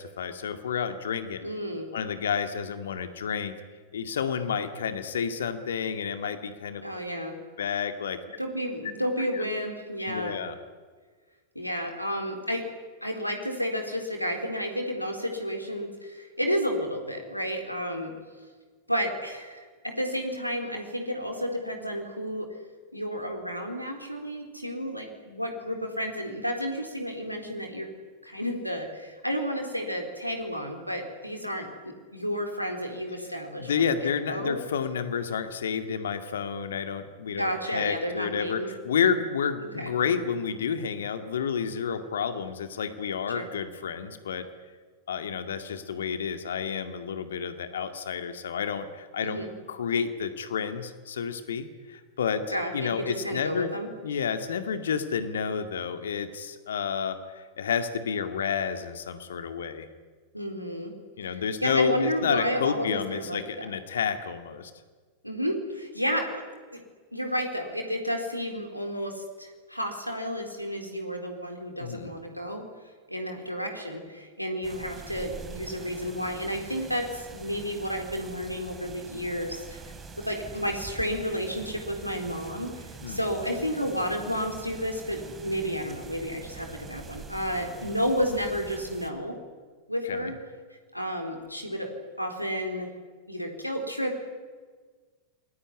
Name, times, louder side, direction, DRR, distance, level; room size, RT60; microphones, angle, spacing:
voice 1, 0.0-1.4 1.9-3.5 3.9-6.8 7.6-8.2 9.3-9.4 10.0-10.6 33.6-44.5 45.1-49.4 49.7-52.4 52.7-53.7 54.0-59.9 61.2-64.7 71.8-72.1 83.0-83.2 90.1-90.3, left 7 dB, 65° left, 9 dB, 2.2 m, -30 dB
voice 2, 1.4-1.9 6.8-7.3 8.4-10.4 11.5-12.6 13.0-18.1 18.9-22.5 22.9-27.9 28.2-34.6 37.4-39.0 39.6-39.9 43.3-43.4 49.2-49.5 52.5-53.9 60.3-60.9 61.3-63.7 65.2-66.4 66.7-66.8 67.1-72.6 73.1-79.8 80.2-89.4 89.9-90.3 90.9-91.9 92.2-92.9 93.3-94.2, equal, 90° left, 3 dB, 4.2 m, -31 dB
sound 1, 74.6-89.1, right 4 dB, 20° right, 3.2 m, -45 dB
28.0 x 21.0 x 9.8 m, 1.5 s
figure-of-eight pair, 90°, 0 cm